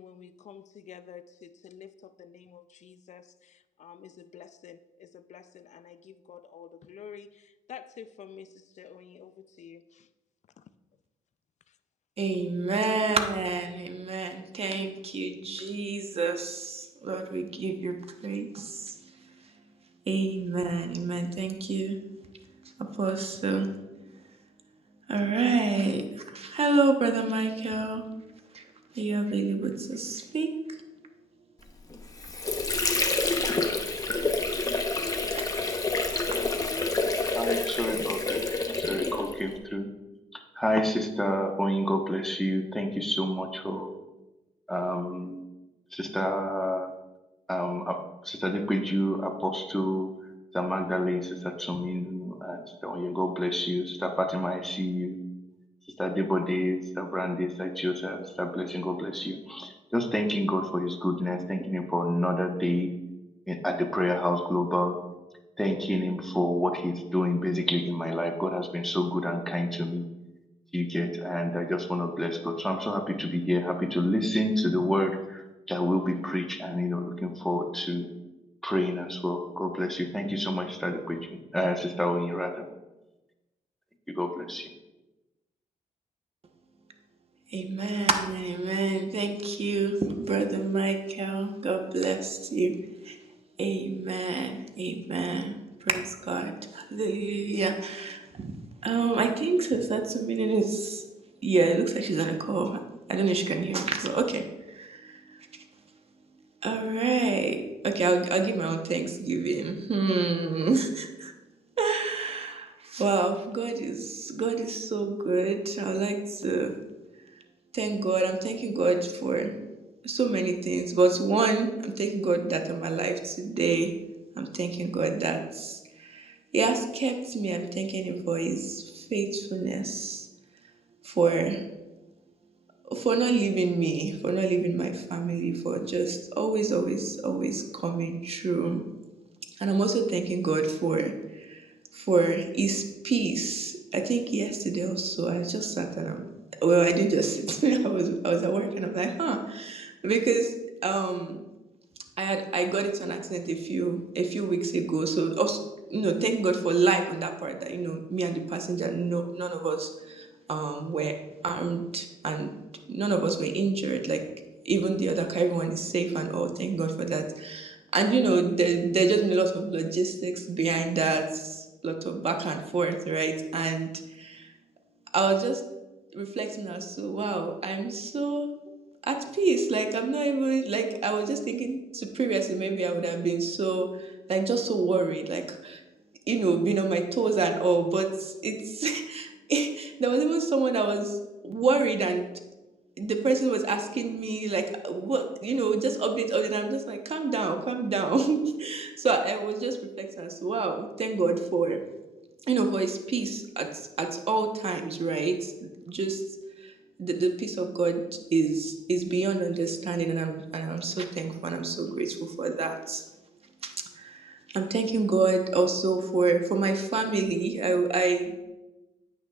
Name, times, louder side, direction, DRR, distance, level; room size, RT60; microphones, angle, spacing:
voice 1, 0.0-3.2 3.8-7.3 7.7-8.5 8.8-9.3 9.6-9.8, left 8 dB, 60° left, 14 dB, 0.4 m, -48 dB
voice 2, 12.2-18.0 18.2-18.9 20.1-22.0 22.8-23.7 25.1-28.0 28.5-28.6 28.9-30.5 35.3-35.4 87.5-93.2 93.6-98.5 98.8-101.0 101.4-102.8 103.1-105.5 106.6-111.3 111.8-116.7 117.3-117.4 117.7-119.5 120.0-123.9 124.3-130.3 131.0-131.6 132.9-138.8 139.6-146.3 146.6-150.5 150.8-151.5 152.2-155.6 155.9-161.1 161.4-162.5 162.9-164.2 164.6-174.5 175.1-175.6 176.1-178.5 179.0-185.8 186.3-191.2 191.4-192.3 193.0-201.8 202.5-206.2 206.6-206.7 207.0-208.0 208.3-213.0 213.6-218.3, right 4 dB, 45° right, 6 dB, 1.0 m, -27 dB
Water / Sink (filling or washing), 31.9-39.6, left 3 dB, 25° left, 0.9 m, -28 dB
voice 3, 37.1-38.4 38.7-39.9 40.3-43.9 44.7-45.4 45.9-46.9 47.5-48.0 48.2-50.1 50.5-55.2 56.0-62.9 63.5-65.0 65.6-70.1 70.7-78.1 78.6-81.2 81.5-82.7 84.1-84.7, left 1 dB, ahead, 3 dB, 1.2 m, -29 dB
9.2 x 8.6 x 2.4 m, 1.0 s
cardioid pair, 80°, 14 cm